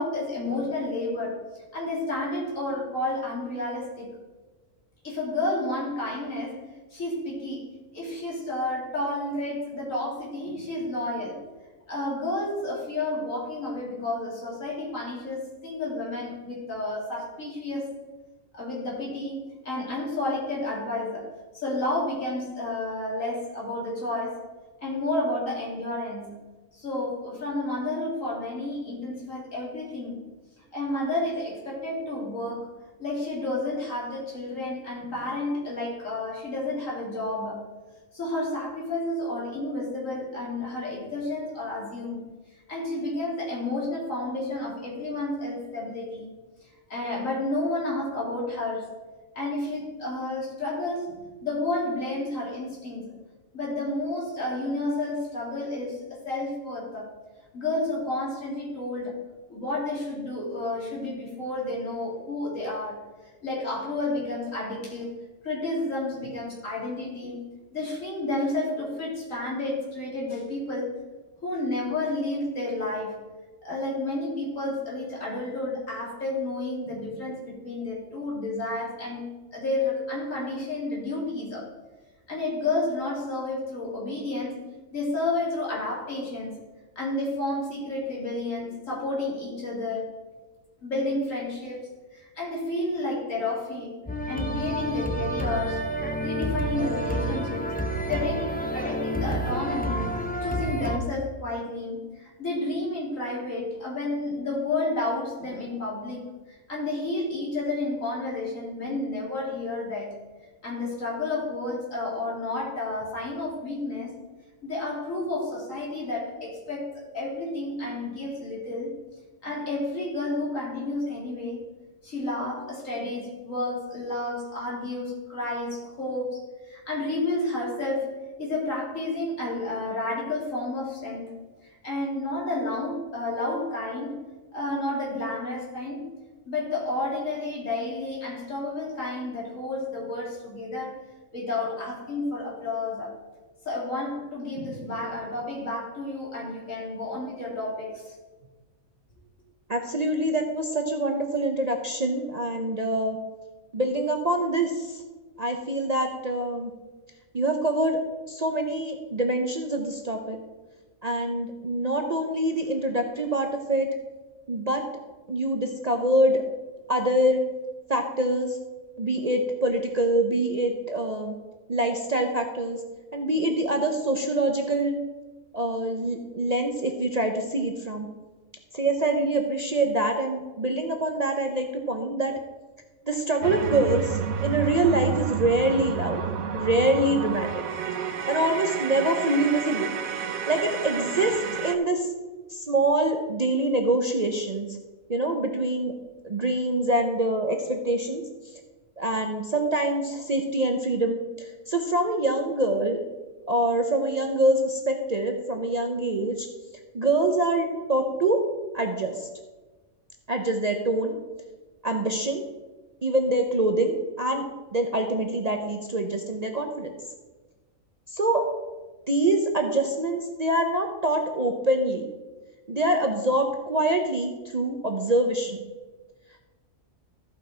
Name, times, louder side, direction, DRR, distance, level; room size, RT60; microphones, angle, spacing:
voice 1, 0.0-1.4 1.7-4.1 5.0-6.6 6.9-11.4 11.9-17.9 18.5-24.4 24.8-26.4 26.7-30.2 30.7-32.7 33.0-37.6 38.1-42.2 42.7-46.3 46.9-48.9 49.4-53.2 53.5-57.1 57.5-59.2 59.5-63.0 63.4-65.1 65.4-67.4 67.7-70.9 71.4-73.2 73.6-81.7 82.3-84.6 84.9-86.6 87.0-90.1 90.8-93.9 94.3-95.9 96.2-97.7 98.1-100.1 100.4-110.2 110.6-114.1 114.6-118.9 119.4-121.6 122.0-131.4 131.6-134.2 134.5-136.1 136.5-141.0 141.3-143.2 143.7-148.1, left 2 dB, 70° left, -4 dB, 3.4 m, -31 dB
Singing cicadas in a starry summer night, 94.1-101.0, right 1 dB, 10° left, 0.7 m, -29 dB
voice 2, 149.7-153.2 153.7-155.0 155.4-156.7 157.3-158.0 158.3-160.4 161.0-163.9 164.5-164.8 165.3-166.4 166.9-167.4 167.9-168.6 169.0-171.3 171.7-172.8 173.1-174.9 175.5-178.1 178.7-182.3 183.0-187.5 188.3-190.0 190.3-192.1 192.5-194.7 195.1-195.9 196.2-198.2 199.0-203.0 203.5-206.5 206.9-208.4 208.7-209.3 210.3-211.2 211.8-212.4 213.0-214.4 214.7-216.9 218.1-218.4 219.1-222.0 222.7-225.6, right 1 dB, 40° right, 3 dB, 0.7 m, -25 dB
sound 1, 183.4-191.8, right 8 dB, 85° right, 1.2 m, -31 dB
14.5 x 5.5 x 4.3 m, 1.2 s
omnidirectional pair, 1.4 m